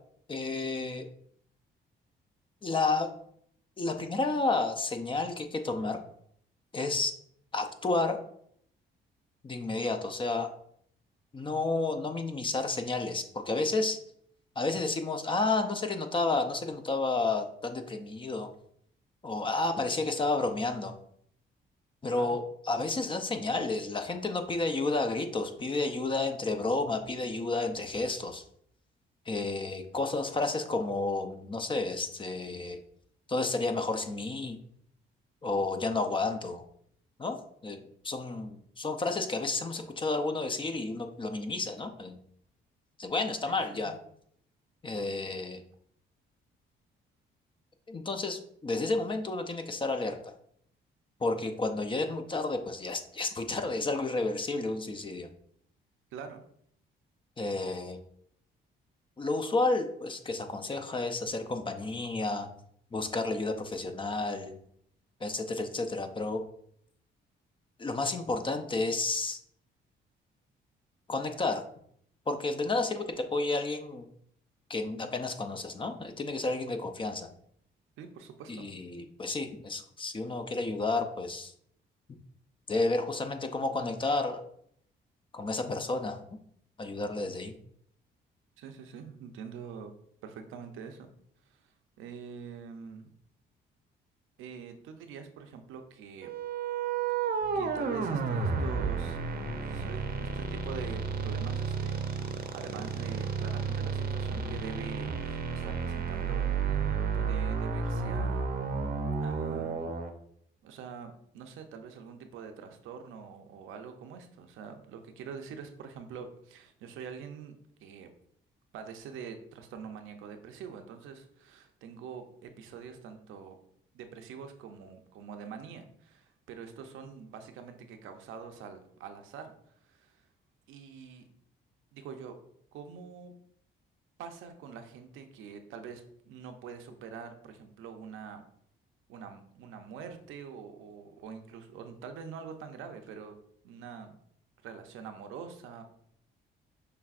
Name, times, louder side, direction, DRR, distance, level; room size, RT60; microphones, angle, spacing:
voice 1, 0.3-1.1 2.6-3.1 3.8-6.0 6.7-7.1 7.5-8.2 9.4-10.5 11.3-14.0 14.6-18.5 19.2-20.9 22.0-28.4 29.3-32.8 33.3-34.6 35.4-36.6 37.2-37.8 38.0-42.2 43.0-43.9 44.8-45.6 47.9-50.3 51.2-55.3 57.4-58.0 59.2-62.5 62.9-64.5 65.2-66.4 67.8-69.4 71.1-71.6 72.3-74.1 74.7-77.3 78.5-81.5 82.7-84.4 85.3-86.2 86.8-87.5, left 3 dB, 25° left, 7 dB, 0.5 m, -31 dB
voice 2, 43.5-43.9 56.1-56.4 78.0-78.7 88.6-89.9 90.2-91.1 91.5-91.7 92.0-93.1 94.4-96.3 97.5-99.2 99.6-102.0 102.3-106.5 106.9-108.5 109.2-110.0 110.6-117.5 117.8-118.1 118.7-123.6 123.9-129.5 129.8-130.3 130.7-131.2 131.9-132.4 132.7-133.3 134.2-138.4 139.1-143.4 143.6-144.1 144.6-145.8, right 6 dB, 85° right, 6 dB, 0.6 m, -45 dB
sound 1, 96.2-110.1, right 5 dB, 45° right, 0.6 m, -32 dB
sound 2, 97.4-107.2, left 1 dB, 50° left, 1.7 m, -49 dB
5.7 x 3.3 x 2.4 m, 0.67 s
cardioid pair, 90°, 20 cm